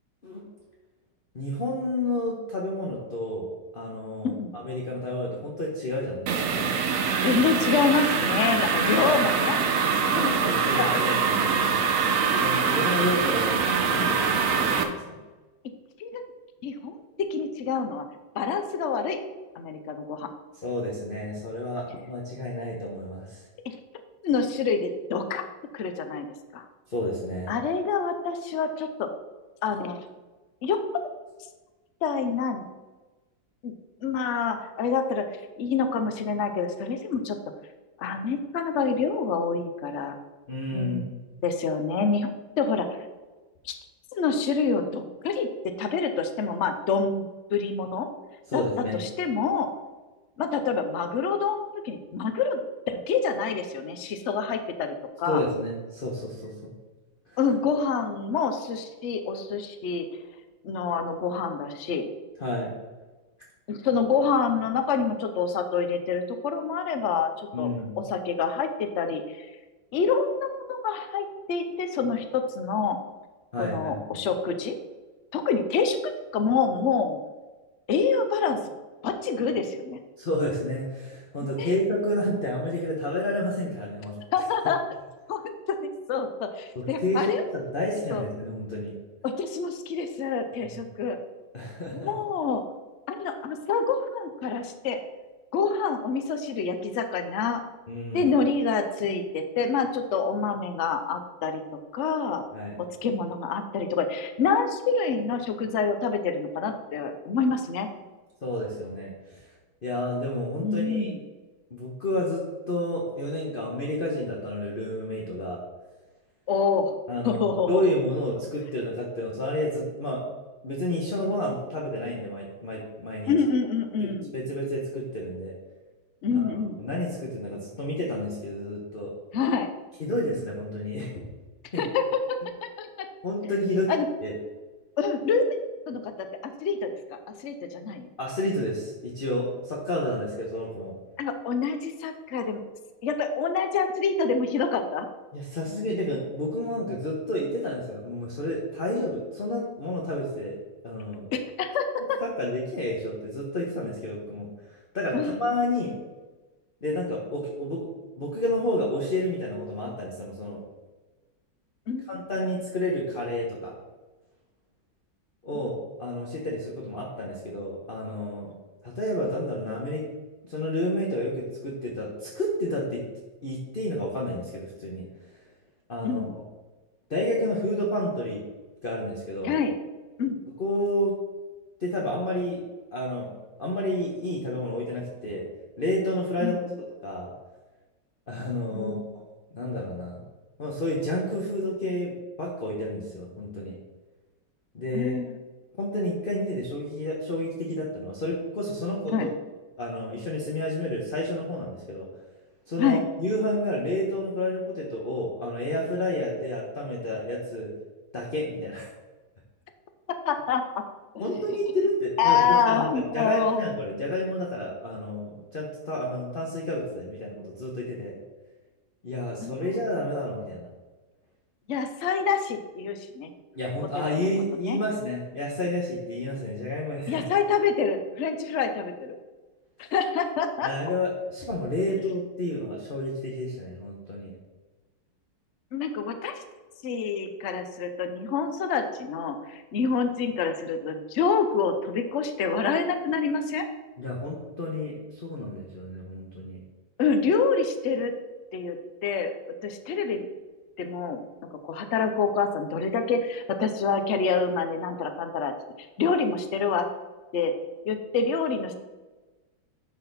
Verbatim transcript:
日本の食べ物とあのうん。アメリカの食べ物って本当に違うじゃないですか。全然違いますね。なんか量もね、すごい違う。ね、日本料理と何が違うんですか？一番基本的に違うのはバランスが悪い。アメリカのご飯。そうですね。それは間違いないと思います。の種類でドカッとくるじゃないですか。そうですね。あれが私はちょっと、あの、よっぽどみたいな、まあ、あれだったらいいのかもしれないけど、それでもちょっと、アメリカの場合量が多いから、ううん、ん。ですよね。日本ってほら、一つの種類をどっかりって食べるとしても、まあ、丼物だそうですね。ったとしても、まあ、例えばマグロ丼の時に、マグロだけじゃないですよね。シソが入ってたりとか、そうですね。そうそうそうそう。うん、ご飯も寿司、お寿司のあのご飯だし、はい。そのご飯の中にもちょっとお砂糖入れてるところもあれば、ちょっとおうん。酒が入ってたり、いろんなものが入っていて、その一つの、こはいはい。のお食事、特に定食とかも、もう栄養バランスバッチグーですよね。そうですね。本当定食なんてアメリカで食べられませんからね。まず本当にそうそう。僕、で、あれ定食が大好きなんですよね、そう。本当に。私も好きです、定食。もう、あの、朝ごはんからして、ご飯、お味噌汁、焼き魚、で、海うん。苔がついてて、まあちょっとお豆があったりとか、おはい。漬物があったりとか、何種類の食材を食べてるのかなって思いますね。そうですよね。いやー、でも本当に、うん。僕はずっとよねんかんアメリカ人だったので、ルームメイトが、おあの、どういうものをお。作ってるのかっていうのを、隣でずっまあ、別に一緒のご飯食べてないんで、毎、毎、毎うん日。うんうん別々で作ってるんで、うん。うあの、んうん。何作ってるのかずっと見てたんですけど、ずっと。はい。ひどいですね、本当に。本当にひどくっあの、て。うんルーメイトの方ってアスリートですか？アスリートじゃない？アスリートです、一応。サッカー部なんですけど、その子も。あの、同じサッカーでも、やっぱり同じアスリートでもひどかった？いや、さすがに、てか、僕もなんかずっと言ってたんですよ。もうそれ大丈夫。そんなもの食べてて、あの、サッカーできないでしょってずっと言ってたんですけど、僕も。だからたまに、で、なんかお、お僕、僕の方が教えるみたいなこともあったんですよ。その、うん。簡単に作れるカレーとかを、あの、教えたりすることもあったんですけど、あの、例えば、なんだろうな、アメリそのルームメイトがよく作ってた、作ってたって言って言っていいのかわかんないんですけど、普通に。あうん。の、大学のフードパントリーがあるんですけど、はい。うん。そこって多分あんまり、あの、あんまりいい食べ物置いてなくて、冷凍のフライドポテトとか、あの、うん。なんだろうな、まあ、そういうジャンクフード系ばっか置いてあるんですよ、本当に。で、うん。本当に一回見てて衝撃だ、衝撃的だったのは、それこそその子はい。とあの一緒に住み始める最初の方なんですけど、そのはい。夕飯が冷凍のフライドポテトをあのエアフライヤーで温めたやつだけみたいな。本当に言ってるって、でもそしたらなんああ、か、じゃがいもじゃん、これ。もじゃがいもだから、あの、ちゃんとた、あの炭水化物だよ、みたいなことずっと言ってて、いや、う。うん。それじゃダメだろ、みたいな。野菜だしって言うしね。いや、ほんと、あ、ポテトの言い、言いことね。ますね。野菜だしって言いますね。じゃがいも野菜。野菜食べてる。フレンチフライ食べてる。あれは、しかも冷凍っていうのが衝撃的でしたね、本当に。なんか私たちからすると、日本育ちの日本人からすると、ジョークを飛び越して笑えなくなりません？いや、本当にそうなんですよね、本当に。うん、料理してるって言って、私テレビでも、なんかこう働くお母さん、どれだけ私はキャリアウーマンでなんたらかんたらって、料理もしてるわって言って、料理の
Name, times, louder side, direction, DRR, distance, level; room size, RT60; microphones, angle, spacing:
voice 1, 1.3-6.7 8.8-9.2 10.1-12.0 12.3-15.2 20.6-23.5 26.9-27.6 40.5-41.1 48.5-49.0 55.2-56.7 57.3-57.4 62.4-62.7 67.5-68.0 73.5-74.2 80.2-84.2 86.7-88.9 90.6-90.7 91.5-92.1 97.9-98.3 102.5-102.7 108.4-109.5 109.8-111.1 111.7-115.6 117.1-120.3 120.6-123.3 124.0-125.6 126.3-126.5 126.8-129.2 130.0-131.2 131.7-131.8 133.2-133.9 134.2-134.3 138.2-141.0 145.3-150.6 150.8-151.3 152.2-156.0 156.8-160.6 162.1-163.8 165.4-168.5 168.8-170.1 170.5-173.0 173.4-175.1 175.9-176.4 177.1-178.4 178.8-179.6 180.6-181.1 181.8-182.6 182.9-185.5 185.8-186.6 187.0-187.3 188.3-189.0 189.5-190.3 190.6-193.8 194.7-195.2 195.8-199.3 199.8-202.1 202.7-207.7 208.1-208.9 211.2-218.2 219.0-220.7 223.5-227.3 230.6-234.3 244.0-246.6, left 1 dB, 35° left, -2 dB, 1.0 m, -30 dB
sound 1, 6.3-14.8, right 6 dB, 60° right, 0.9 m, -24 dB
voice 2, 7.2-9.6 10.1-10.3 10.6-11.0 16.0-16.2 16.6-17.0 17.3-18.0 18.3-19.2 19.6-20.3 23.6-23.7 24.2-25.4 25.7-26.3 26.5-26.7 27.5-29.1 29.6-30.0 30.6-30.8 32.0-32.6 33.6-33.7 34.0-37.4 38.0-40.2 40.7-41.0 41.4-42.3 42.6-43.0 43.6-43.7 44.1-45.5 45.8-47.2 47.5-48.1 48.5-48.6 48.9-49.7 50.4-52.6 52.9-55.4 57.4-60.1 60.6-62.1 63.7-67.7 68.0-69.5 69.9-73.0 73.6-74.8 75.3-77.2 77.9-78.6 79.0-80.0 81.6-81.7 84.3-84.8 85.3-87.4 88.1-88.2 89.2-91.2 91.9-92.6 93.1-95.0 95.5-97.6 98.1-101.6 101.9-102.4 102.8-107.9 110.6-111.2 116.5-117.0 117.2-117.8 123.3-124.3 126.2-126.8 129.3-129.7 131.7-133.1 133.9-134.1 135.0-135.6 135.9-137.0 137.4-138.1 141.2-142.6 143.0-145.1 151.3-152.2 155.1-155.3 161.9-162.2 176.0-176.3 179.4-179.7 180.2-180.4 186.4-186.6 188.7-189.1 194.9-195.4 199.1-199.3 202.8-203.0 210.2-210.6 211.1-211.2 212.2-213.6 219.4-219.6 221.7-223.3 224.2-224.3 224.6-224.8 227.1-229.2 229.8-230.7 235.7-236.4 236.8-243.7 247.0-248.1 248.5-248.8 249.0-249.3 249.6-250.3 250.8-251.2 251.6-255.5 255.8-256.9 257.3-257.5 257.8-258.7, left 5 dB, 85° left, 8 dB, 0.6 m, -27 dB
10.5 x 4.2 x 4.1 m, 1.2 s
omnidirectional pair, 2.1 m